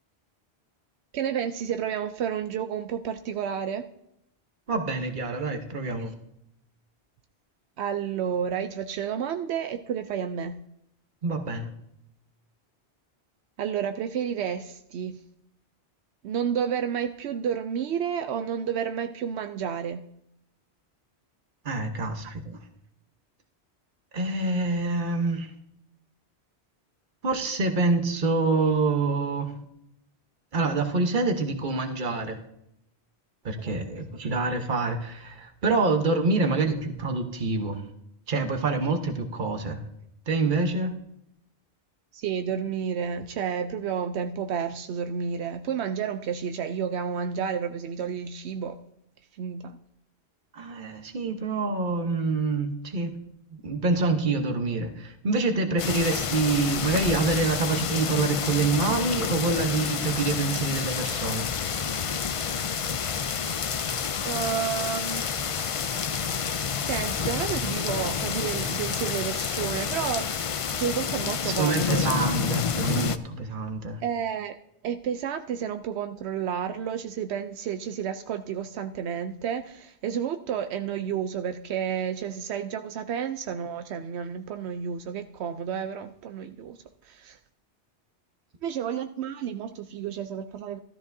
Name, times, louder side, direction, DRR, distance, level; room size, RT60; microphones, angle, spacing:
voice 1, 1.1-3.9 7.8-10.6 13.6-15.2 16.2-20.1 22.2-22.3 33.8-33.9 42.1-48.8 49.4-49.8 64.2-65.6 66.8-70.3 70.8-72.1 72.9-73.5 74.0-74.6 74.8-87.4 88.6-90.8, right 8 dB, 85° right, 8 dB, 0.8 m, -31 dB
voice 2, 4.7-6.1 11.2-11.7 21.6-22.6 24.1-25.5 27.2-29.6 30.5-32.4 33.4-37.8 38.3-39.8 40.3-40.9 50.5-53.1 53.5-61.5 71.4-74.0, right 3 dB, 50° right, 6 dB, 1.1 m, -26 dB
sound 1, 55.8-73.2, left 6 dB, 55° left, 0.3 m, -29 dB
13.5 x 13.0 x 2.7 m, 0.78 s
omnidirectional pair, 1.1 m